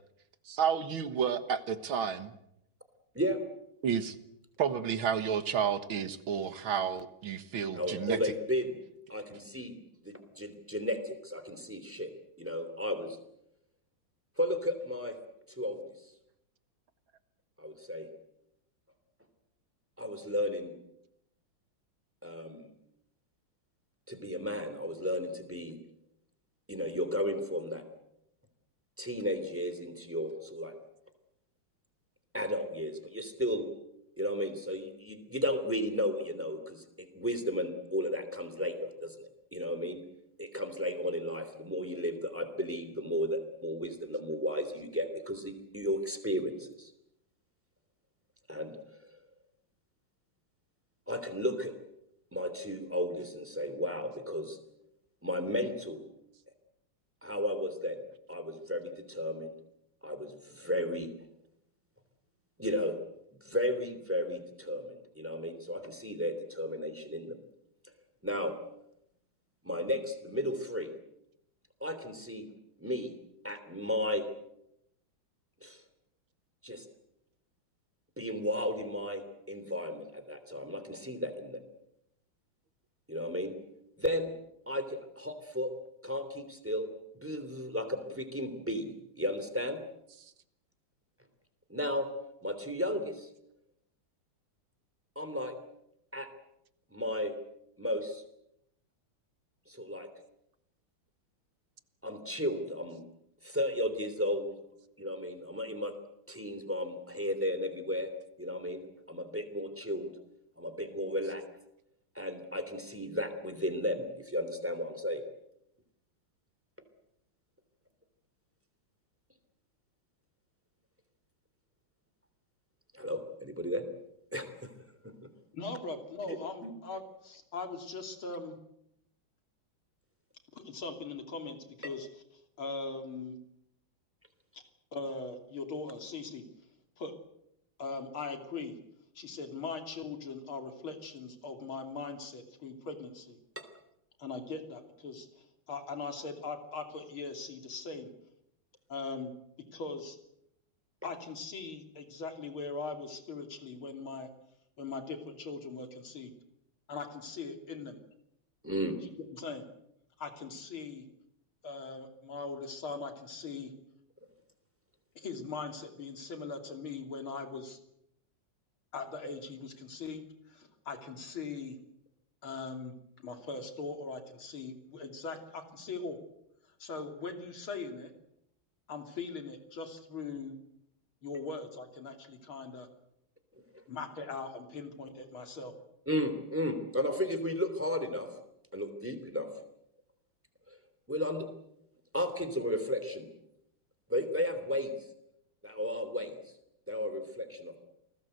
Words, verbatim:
how you were at the time yeah. is probably how your child is, or how you feel no, genetic. Been, I can see the ge genetics. I can see shit. You know, I was. If I look at my two oldest, I would say I was learning um, to be a man. I was learning to be, you know, you're going from that teenage years into your sort of like adult years, but you're still, you know what I mean? So you, you, you don't really know what you know, because wisdom and all of that comes later, doesn't it? You know what I mean? It comes later on in life. The more you live, that I believe, the more that more wisdom, the more wiser you get, because of your experiences. And I can look at my two oldest and say, wow, because my mental, how I was then, I was very determined. I was very, you know, very, very determined. You know what I mean? So I can see their determination in them. Now, my next, the middle three, I can see me at my, just being wild in my environment at that time. And I can see that in them. You know what I mean? Then I can, hot foot, can't keep still, like a freaking bee. You understand? Now, my two youngest, I'm like at my most, sort of like, I'm chilled. I'm thirty odd years old, you know what I mean? I'm not in my teens, but I'm here, there, and everywhere, you know what I mean? I'm a bit more chilled. I'm a bit more relaxed. And I can see that within them, if you understand what I'm saying. Hello, anybody there? No, bro, no, I'm, I, I was just um, putting something in the comments because um, uh, your daughter, Cece, put, um, I agree. She said, my children are reflections of my mindset through pregnancy. And I get that because, I, and I said, I, I put, yeah, see, the same. Um, because I can see exactly where I was spiritually when my when my different children were conceived. And I can see it in them. Mm. You know what I'm saying? I can see uh, my oldest son, I can see his mindset being similar to me when I was at the age he was conceived. I can see um, my first daughter, I can see exact, I can see it all. So when you saying it, I'm feeling it just through your words. I can actually kind of map it out and pinpoint it myself. Mm, mm. And I think if we look hard enough and look deep enough, we'll under, our kids are a reflection. They, they have ways that are our ways. They are a reflection of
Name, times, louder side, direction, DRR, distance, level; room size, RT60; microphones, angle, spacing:
voice 1, 0.5-2.3 3.8-4.2 4.6-8.3, right 7 dB, 80° right, 11 dB, 2.3 m, -31 dB
voice 2, 7.7-8.8 9.1-9.8 10.0-12.1 12.4-13.2 14.4-15.1 15.5-15.8 17.6-18.1 20.0-20.7 22.2-22.7 24.1-25.8 26.7-27.8 29.0-30.7 32.3-33.7 34.2-40.0 40.4-46.9 48.5-48.7 51.1-51.7 52.3-54.6 55.2-56.0 57.2-58.0 58.3-59.5 60.0-61.1 62.6-63.0 63.4-67.4 68.2-68.5 69.6-70.9 71.8-72.5 72.8-73.1 73.4-74.2 75.6-75.8 76.6-76.8 78.2-81.6 83.1-83.5 84.0-84.3 84.7-85.7 86.0-86.9 87.1-89.8 91.7-92.1 92.4-93.3 95.1-95.5 96.1-96.3 96.9-97.3 97.8-98.2 99.7-100.1 102.0-103.0 103.4-104.7 105.0-105.9 106.3-108.1 108.4-110.1 110.6-111.4 112.1-115.2 122.9-123.8 124.3-124.7 125.0-125.3 126.6-126.7 143.5-143.6 158.6-159.0 183.7-183.8 186.1-188.3 188.7-189.5 191.1-191.4 192.1-193.3 194.1-195.0 195.6-196.3 196.9-197.8, equal, 5° right, 9 dB, 3.1 m, -34 dB
voice 3, 125.5-128.6 130.5-132.1 132.6-133.4 134.9-136.4 137.0-137.1 137.8-138.8 139.2-143.4 144.2-148.1 148.9-149.3 149.7-150.2 151.0-154.3 154.8-156.3 156.9-158.0 159.3-159.6 160.2-161.0 161.6-163.7 165.2-167.8 168.9-171.8 172.4-176.2 176.8-178.1 178.9-180.6 181.2-182.9 183.9-185.7, left 4 dB, 85° left, 6 dB, 3.6 m, -40 dB
28.5 x 19.5 x 8.0 m, 0.79 s
omnidirectional pair, 2.2 m